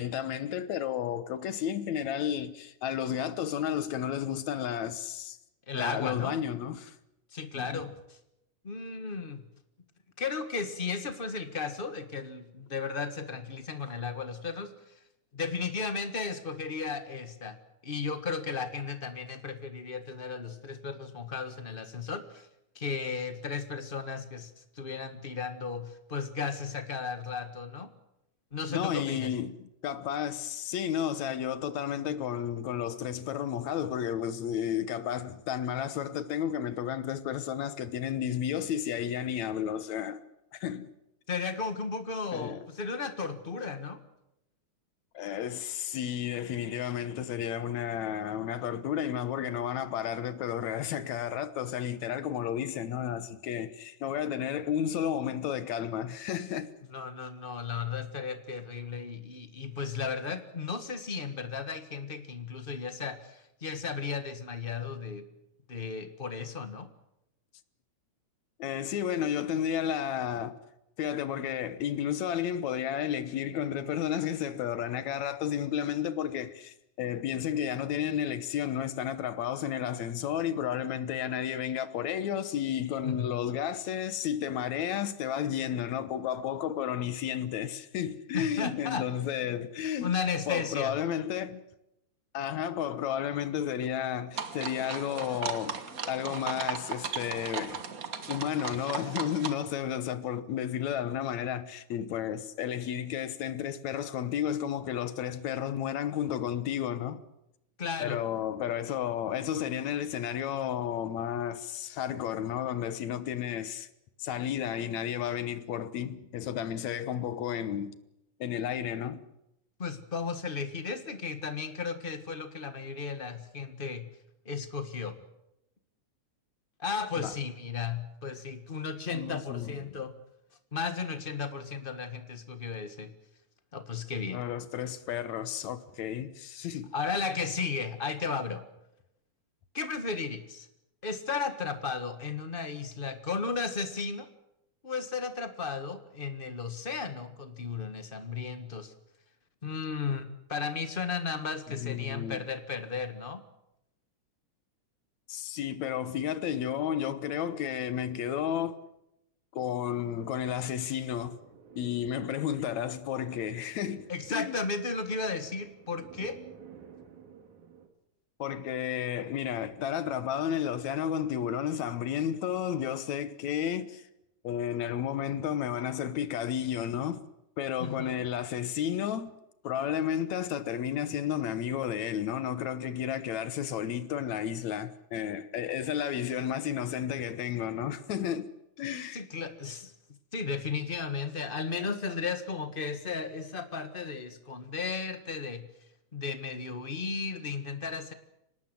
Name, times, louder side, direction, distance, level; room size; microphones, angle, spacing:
voice 1, 0.0-5.4 5.7-7.0 7.5-7.8 28.7-40.2 40.5-40.9 42.3-42.6 45.1-56.7 68.6-70.6 71.0-90.1 90.5-91.6 92.3-95.8 96.1-97.8 98.3-107.2 108.0-113.9 114.2-118.0 118.4-119.2 127.2-127.3 129.1-130.0 134.3-136.9 151.7-152.4 155.3-158.8 159.5-161.4 161.7-164.6 168.4-174.0 174.4-177.2 177.6-179.3 179.6-188.5 188.8-189.2, left 10 dB, 70° left, 2.4 m, -32 dB
voice 2, 5.7-6.4 7.3-8.2 8.6-9.4 10.2-14.7 15.3-17.6 17.8-22.5 22.7-24.5 24.7-27.9 28.5-29.3 41.3-44.0 56.8-65.2 65.7-66.9 83.0-83.4 88.3-89.1 90.0-90.9 107.8-108.2 119.8-124.1 124.4-125.1 126.8-130.2 130.7-133.1 133.7-134.4 136.9-138.6 139.7-140.7 141.0-144.3 144.8-148.9 149.6-153.4 164.1-166.4 177.8-178.2 189.1-189.9 190.3-195.6 196.1-198.1, left 5 dB, 40° left, 0.7 m, -34 dB
sound 1, 94.3-99.5, right 6 dB, 50° right, 1.1 m, -36 dB
sound 2, 161.0-167.9, right 8 dB, 70° right, 3.5 m, -53 dB
25.5 x 19.0 x 7.7 m
omnidirectional pair, 3.5 m